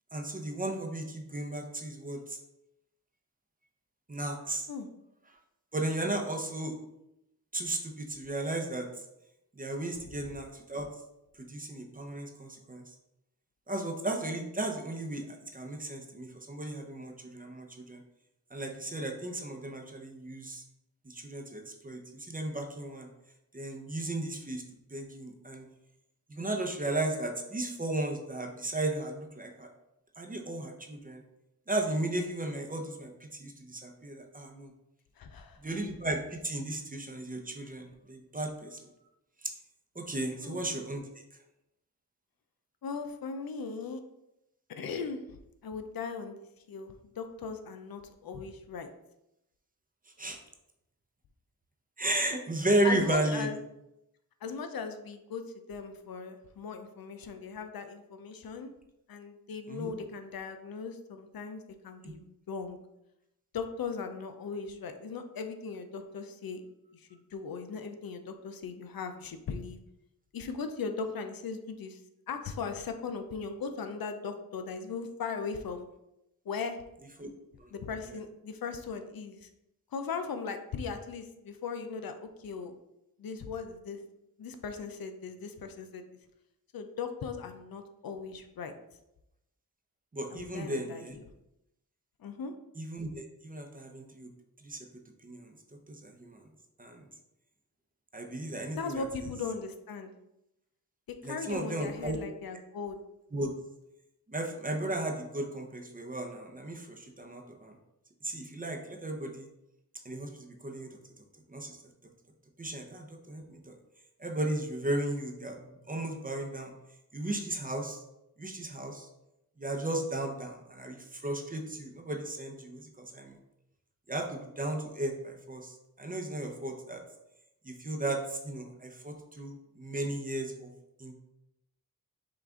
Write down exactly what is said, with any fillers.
And so the one hobby you keep going back to is what? Naps. But then you're not also too stupid to realize that there are ways to get naps without producing a permanent consequence. That's what that's the only that's the only way it can make sense to me for somebody having more children and more children. And like you said, I think some of them actually use the children to exploit. You see them backing one, then using this face to beg you, and you will now just realize that these four ones that are beside her look like her. Are they all her children? That's immediately when my all those my pity used to disappear. Like, ah no, the only people I pity in this situation is your children. The bad person. Okay, so what's your own take? Well, for me, I would die on this hill. Doctors are not always right. Very As much as valid. as much as we go to them for more information, they have that information and they know they can diagnose. Sometimes they can be wrong. Doctors are not always right. It's not everything your doctor say you should do, or it's not everything your doctor say you have you should believe. If you go to your doctor and he says do this, ask for a second opinion. Go to another doctor that is even far away from where Before, the person yeah. the first one is. Confirm from like three at least before you know that okay, oh, this was this this person said this, this person said this. So doctors are not always right. But I would even die on then, that hill. yeah, Mm-hmm. even then, even after having three op- three separate opinions, doctors are humans, and I believe that anything That's what that people don't is understand. They like some carry them of on them their head like they are gold. would. My, my brother had the God complex for a while now. Let me frustrate him out of him. See, if you like, let everybody in the hospital be calling you doctor, doctor, not sister, doctor, doctor, patient, ah, doctor, help me, doctor. Everybody's revering you. They're almost bowing down. You reach this house, you reach this house, you are just down, down, and it frustrates you. Nobody sent you. What's it concern me? You have to be down to earth by force. I know it's not your fault that you feel that, you know, I fought through many years of in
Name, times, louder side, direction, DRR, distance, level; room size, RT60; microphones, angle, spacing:
voice 1, 0.1-2.4 4.1-4.7 5.7-6.8 7.5-8.9 9.6-10.9 11.5-12.8 13.7-18.0 18.5-20.6 21.1-23.1 23.5-24.6 24.9-25.6 26.3-29.7 30.2-31.2 31.7-34.7 35.6-38.8 40.0-41.0 50.2-50.4 52.0-53.5 59.7-59.9 77.2-77.3 77.6-77.7 90.1-91.2 92.8-94.3 94.6-94.8 95.2-96.4 96.8-97.0 98.1-99.0 101.2-102.2 103.3-103.5 104.3-107.7 108.2-109.5 110.0-110.9 111.5-111.8 112.6-113.7 114.2-116.7 117.1-118.0 118.4-119.1 119.6-123.4 124.1-127.0 127.6-130.7 131.0-131.2, right 1 dB, 25° right, 3 dB, 0.7 m, -35 dB
voice 2, 35.2-35.6 40.4-40.6 42.8-44.0 44.7-46.4 46.7-48.9 52.8-53.6 54.4-58.7 59.1-62.8 63.5-66.6 66.9-69.8 70.3-72.0 72.3-75.9 76.5-76.8 77.7-79.5 79.9-82.7 83.2-84.0 84.4-86.0 86.7-88.7 90.3-91.3 92.2-92.5 98.8-100.1 101.1-103.0, left 5 dB, 70° left, 7 dB, 0.6 m, -38 dB
5.8 x 2.5 x 3.6 m, 0.87 s
wide cardioid pair, 70°, 36 cm